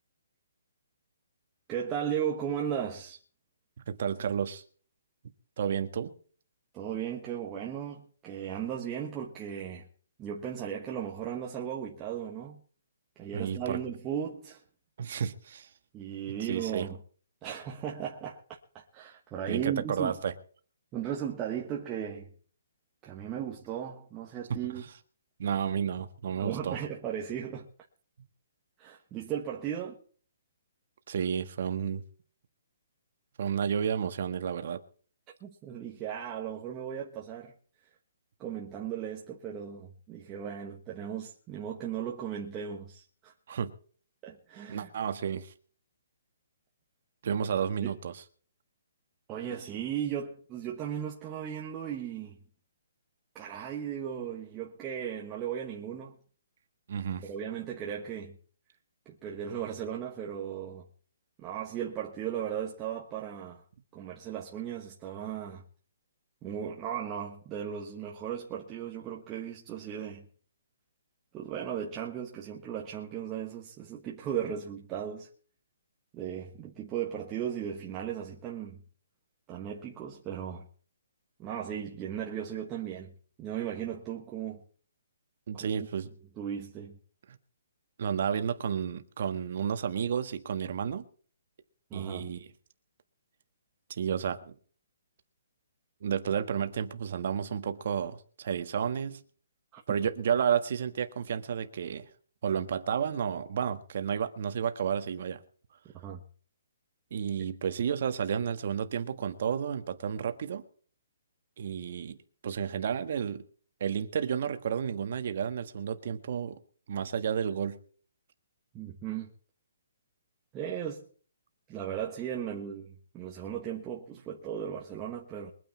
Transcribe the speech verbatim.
¿Qué tal, Diego? ¿Cómo andas? ¿Qué tal, Carlos? ¿Todo bien tú? Todo bien, qué bueno que andas bien porque yo pensaría que a lo mejor andas algo agüitado, ¿no? Que ayer Y estaba viendo por... el foot y Sí, sí. digo, por ahí ¿Y qué te un resu- acordaste? un resultadito que, que a mí me gustó, no sé a ti No, a mí no, no me cómo te gustó. haya parecido. ¿Viste el partido? Sí, fue un, fue una lluvia de emociones, la verdad. Dije, ah, a lo mejor me voy a pasar comentándole esto, pero dije, bueno, tenemos, ni modo que no lo comentemos. No, no, sí, estuvimos a dos minutos. Oye, sí, yo, pues yo también lo estaba viendo y caray, digo, yo que no le voy a ninguno, Ujú. pero obviamente quería que, que perdiera el Barcelona, pero no, sí, el partido la verdad estaba para comerse las uñas, estaba, muy- no, no, de los mejores partidos yo creo que he visto así de, pues bueno, de Champions, que siempre la Champions da esos, ese tipo de resultados, de, de tipo de partidos y de finales así tan, tan épicos, pero... No, sí, bien nervioso yo también. No me imagino tú cómo, Sí, cómo pues tuviste. lo andaba viendo con, con unos amigos y con mi hermano. Ajá. Y sí, o sea, después del primer tiempo, pues andamos un poco serizones. Pero yo, yo la verdad sí sentía confianza de que o lo empataban o, bueno, que no iba, no se iba a acabar así, vaya. Ajá. Y pues sí, o sea, salieron el segundo tiempo con todo, empataron rápido. Y pues en general el, el Inter, yo no recuerdo ninguna llegada en el segundo tiempo más allá del gol. Ujú. Sí, es- la verdad sí, en el, en el segundo tiempo pues fue todo del Barcelona, pero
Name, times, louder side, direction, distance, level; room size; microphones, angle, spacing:
voice 1, 1.7-3.2 6.7-9.9 10.2-12.6 13.2-14.6 15.9-17.0 17.4-18.4 18.7-20.2 20.9-22.3 23.0-24.8 26.4-27.7 28.8-30.0 35.4-37.5 38.4-43.3 44.2-44.9 47.8-48.0 49.3-52.4 53.3-56.2 57.3-58.4 59.0-60.8 61.4-63.6 63.9-65.6 66.4-70.3 71.3-75.3 76.1-78.8 79.5-80.7 81.4-84.6 85.5-85.9 86.4-87.0 91.9-92.3 99.7-99.8 105.9-106.2 118.7-119.3 120.5-121.1 121.7-125.5, right 9 dB, 15° right, 1.3 m, -36 dB
voice 2, 3.9-4.6 5.6-6.1 13.3-13.8 15.0-15.7 16.3-16.9 19.5-20.3 24.5-24.6 25.4-26.8 31.1-32.0 33.4-34.8 43.5-43.7 44.7-45.5 47.2-48.1 56.9-57.2 85.5-86.1 87.3-87.4 88.0-91.0 91.9-92.5 93.9-94.5 96.0-99.2 99.9-102.0 102.4-105.4 107.1-110.6 111.6-112.2 112.4-113.4 113.8-116.6 116.9-117.8, right 8 dB, 40° right, 1.6 m, -31 dB
23.0 x 9.4 x 4.2 m
hypercardioid pair, 175°, 0 cm